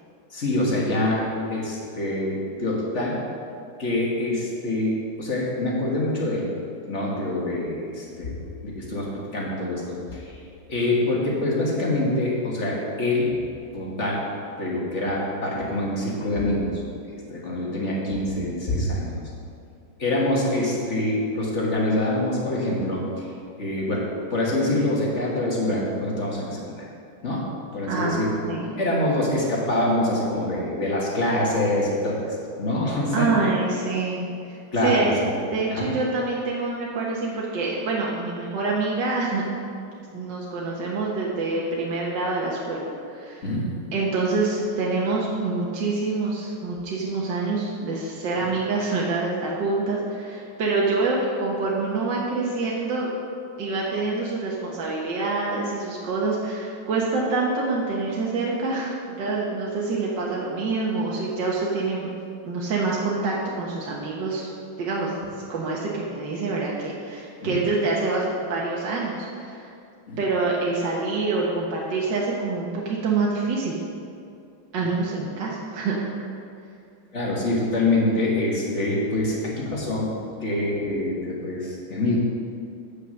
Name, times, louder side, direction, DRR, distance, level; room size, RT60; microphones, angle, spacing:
voice 1, 0.3-3.2 3.8-6.5 6.9-10.4 10.7-13.3 13.7-14.2 14.6-16.8 17.1-19.2 20.0-23.3 23.6-24.1 24.3-26.8 27.2-27.5 27.7-28.5 28.8-33.3 34.7-35.1 35.7-35.9 43.4-43.7 67.4-67.6 70.1-70.2 77.1-80.1 80.4-82.2, left 1 dB, 35° left, -4 dB, 1.8 m, -25 dB
voice 2, 27.9-28.7 33.1-34.6 34.8-35.2 35.5-39.4 40.1-43.4 43.9-53.1 53.6-62.1 62.4-64.5 64.8-65.1 65.5-69.7 70.2-73.8 74.7-76.0, right 3 dB, 60° right, -4 dB, 1.7 m, -26 dB
8.3 x 6.8 x 6.4 m, 2.4 s
omnidirectional pair, 2.3 m